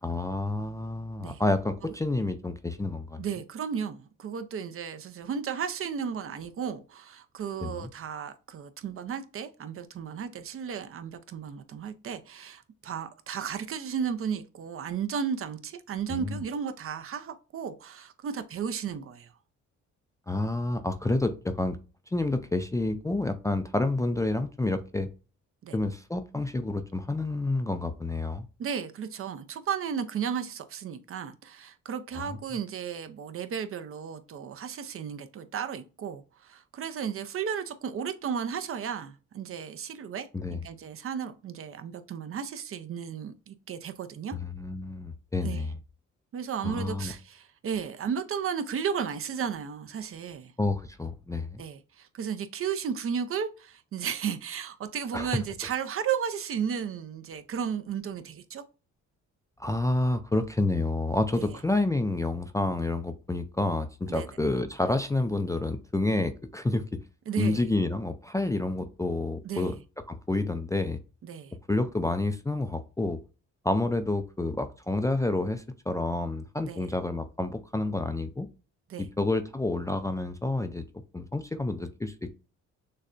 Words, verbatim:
아. 네. 아 약간 음 코치님이 좀 계시는 건가요? 네 그럼요. 그것도 인제 사실 혼자 할 수 있는 건 아니고 그 네. 다 그 등반할 때 암벽 등반할 때 실내 암벽 등반 같은 거 할 때 바 다 가르쳐 주시는 분이 있고 안전 장치, 안전 교육 음. 이런 거 다 하고 그거 다 배우시는 거예요. 아. 아 그래도 약간 코치님도 계시고 약간 다른 분들이랑 좀 이렇게 네. 그러면 수업 형식으로 좀 하는 건가 보네요. 네 그렇죠. 초반에는 그냥 하실 수 없으니까 그렇게 하고 아. 인제 뭐 레벨별로 또 하실 수 있는 게 또 따로 있고 그래서 인제 훈련을 쪼끔 오랫동안 하셔야 인제 실외 네. 그러니까 인제 산으로 인제 암벽 등반하실 수 있는 있게 되거든요. 음. 네. 네네. 그래서 아무래도 아. 예 암벽 등반은 근력을 많이 쓰잖아요 사실. 어 그쵸. 네. 네. 그래서 이제 키우신 근육을 인제 어떻게 보면 이제 잘 활용하실 수 있는 인제 그런 운동이 되겠죠? 아 그렇겠네요. 아 저도 네. 클라이밍 영상 이런 거 보니까 진짜 네네. 그 잘하시는 분들은 등에 그 근육이 네. 움직임이랑 뭐 팔 이런 것도 보 네. 약간 보이던데 뭐 네. 근력도 많이 쓰는 것 같고 아무래도 그 막 정자세로 헬스처럼 한 네. 동작을 막 반복하는 건 아니고 이 네. 벽을 타고 올라가면서 이제 쪼끔 성취감도 느낄 수 있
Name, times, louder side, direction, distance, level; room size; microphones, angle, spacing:
voice 1, 0.0-3.2 7.6-7.9 16.1-16.4 20.3-21.8 22.1-25.1 25.7-28.5 32.1-32.3 40.3-40.6 44.3-45.7 46.6-47.1 50.6-51.6 55.1-55.3 59.6-66.8 67.4-69.8 70.1-71.0 71.7-73.2 73.6-78.5 79.0-80.8 81.1-82.1, left 2 dB, 10° left, 0.3 m, -29 dB
voice 2, 3.2-19.3 25.6-25.8 28.6-44.3 45.4-45.6 46.3-50.5 51.6-58.6 61.3-61.6 64.1-64.3 67.3-67.6 69.4-69.8 71.2-71.5 76.6-76.9 78.9-79.1, right 7 dB, 45° right, 0.5 m, -34 dB
6.4 x 2.2 x 2.5 m
cardioid pair, 90°, 30 cm